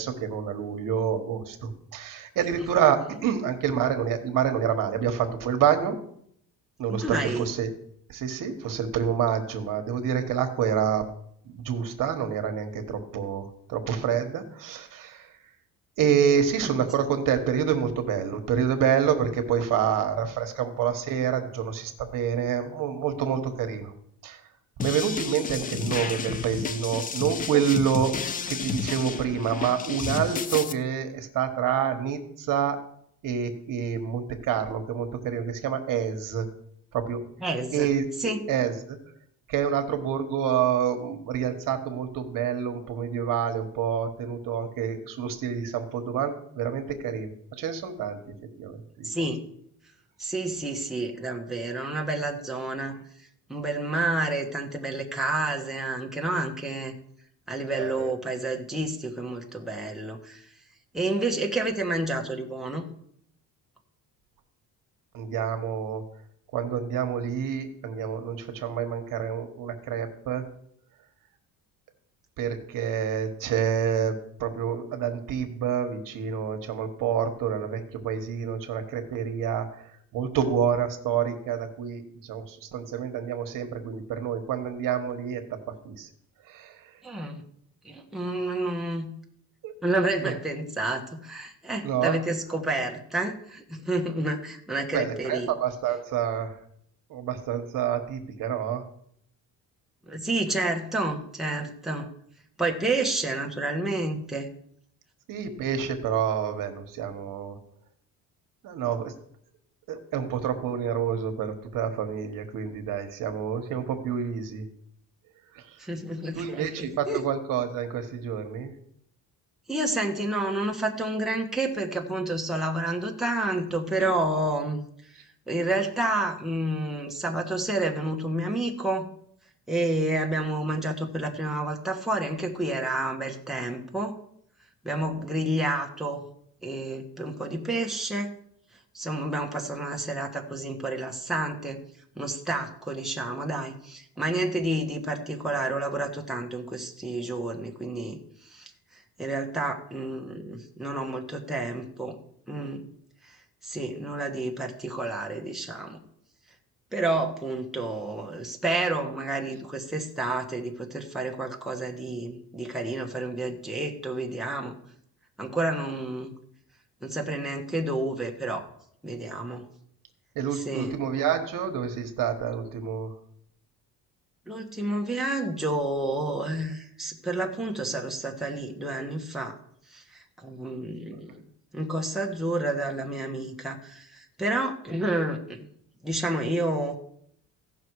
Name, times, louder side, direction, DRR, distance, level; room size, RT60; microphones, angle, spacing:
voice 1, 0.0-5.9 6.8-7.7 8.1-11.0 11.5-15.3 16.0-23.9 24.2-24.4 24.8-28.2 28.5-32.8 33.2-36.5 36.9-37.2 37.7-39.0 39.5-47.3 47.6-48.2 48.6-49.1 57.7-58.1 65.1-66.0 66.5-70.4 72.4-79.7 80.1-82.0 82.3-85.6 85.8-86.1 86.5-86.7 89.6-89.7 90.2-90.3 91.8-92.2 94.9-96.5 97.1-98.8 105.3-107.6 108.6-109.1 109.9-114.6 116.3-118.7 170.3-173.1, right 8 dB, 60° right, 7 dB, 1.5 m, -27 dB
voice 2, 6.9-7.5 16.6-16.7 27.5-27.7 37.4-37.9 38.2-38.4 49.0-49.4 50.2-53.0 53.5-56.9 57.5-60.4 60.9-62.9 87.0-87.4 87.8-89.1 89.8-95.5 100.1-102.1 102.6-104.5 115.8-117.2 119.7-124.8 125.5-129.1 129.7-134.2 134.8-136.2 136.6-138.3 138.9-141.8 142.2-148.7 149.2-152.2 152.5-152.9 153.2-153.4 153.6-156.0 156.9-164.7 165.4-166.3 167.0-168.7 169.0-169.6 170.5-170.9 174.5-179.6 179.9-181.4 181.7-185.7 186.0-187.0, right 2 dB, ahead, 0 dB, 1.3 m, -30 dB
sound 1, 24.8-30.7, left 6 dB, 25° left, 0.5 m, -32 dB
16.0 x 5.9 x 4.7 m, 0.68 s
cardioid pair, 135°, 36 cm